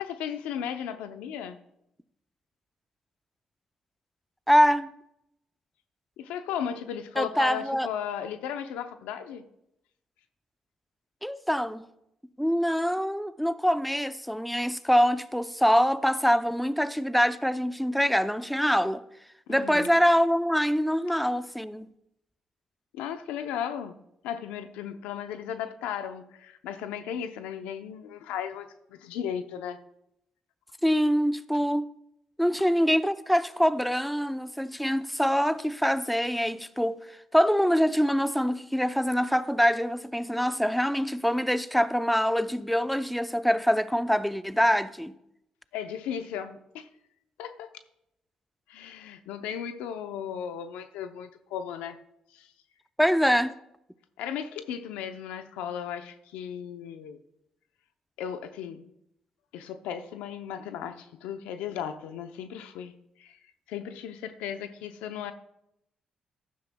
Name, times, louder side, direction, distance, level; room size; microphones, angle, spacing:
voice 1, 0.0-1.6 6.2-9.4 19.5-19.9 22.9-24.0 24.2-29.8 45.7-46.9 47.4-47.7 48.7-52.0 52.3-52.5 54.2-57.2 58.2-58.9 59.5-63.4 63.7-65.3, left 8 dB, 90° left, 0.6 m, -36 dB
voice 2, 4.5-4.9 7.2-7.9 11.2-11.9 12.4-19.0 19.5-21.9 30.8-31.9 32.4-37.0 37.3-45.1 53.0-53.5, equal, ahead, 0.6 m, -24 dB
14.5 x 11.0 x 2.2 m
supercardioid pair, 60°, 2 cm